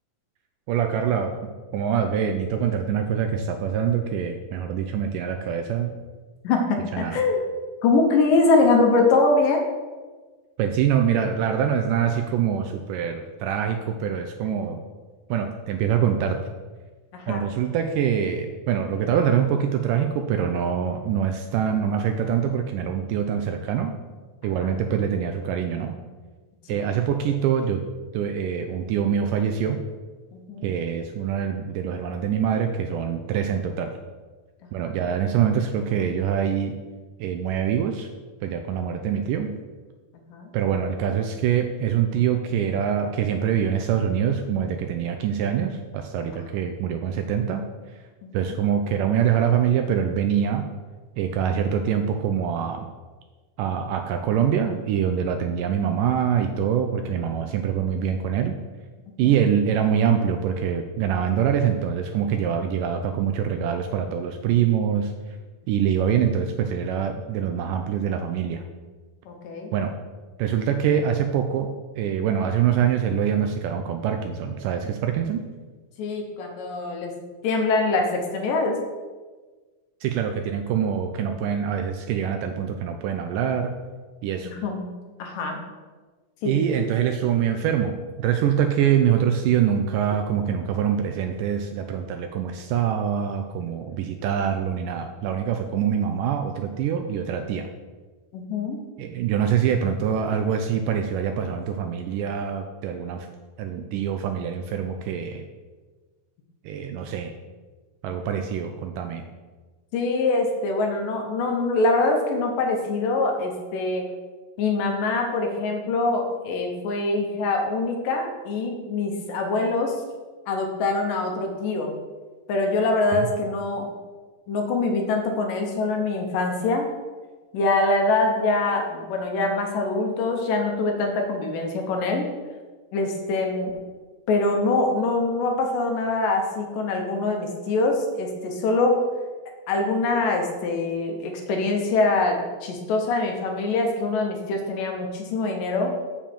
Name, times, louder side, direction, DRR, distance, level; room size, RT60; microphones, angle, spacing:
voice 1, 0.7-1.3 1.7-5.9 6.9-7.2 10.6-14.8 15.3-16.4 17.3-23.9 24.4-26.0 26.7-27.8 28.1-29.8 30.6-34.0 34.7-36.8 37.2-38.1 38.4-39.5 40.5-47.6 48.3-50.6 51.2-52.9 53.6-58.6 59.2-65.1 65.7-68.6 69.7-69.9 70.4-71.7 72.0-75.4 80.0-83.7 84.2-84.5 86.5-87.9 88.2-97.6 99.0-103.3 103.6-105.4 106.6-107.3 108.0-109.2 123.1-123.3, right 8 dB, 80° right, 5 dB, 2.0 m, -24 dB
voice 2, 6.4-7.4 7.8-9.6 17.1-17.4 24.6-24.7 26.7-26.8 30.3-30.7 34.6-34.9 40.3-40.5 46.3-46.4 48.2-48.6 59.2-59.3 69.3-69.7 76.0-78.8 84.4-84.8 85.2-85.6 86.4-86.6 98.3-98.8 109.9-114.1 114.6-120.0 120.5-121.9 122.5-123.9 124.5-126.9 127.5-132.3 132.9-133.7 134.3-139.1 139.7-145.9, left 3 dB, 75° left, 3 dB, 2.5 m, -24 dB
7.2 x 7.2 x 4.4 m, 1.4 s
omnidirectional pair, 4.2 m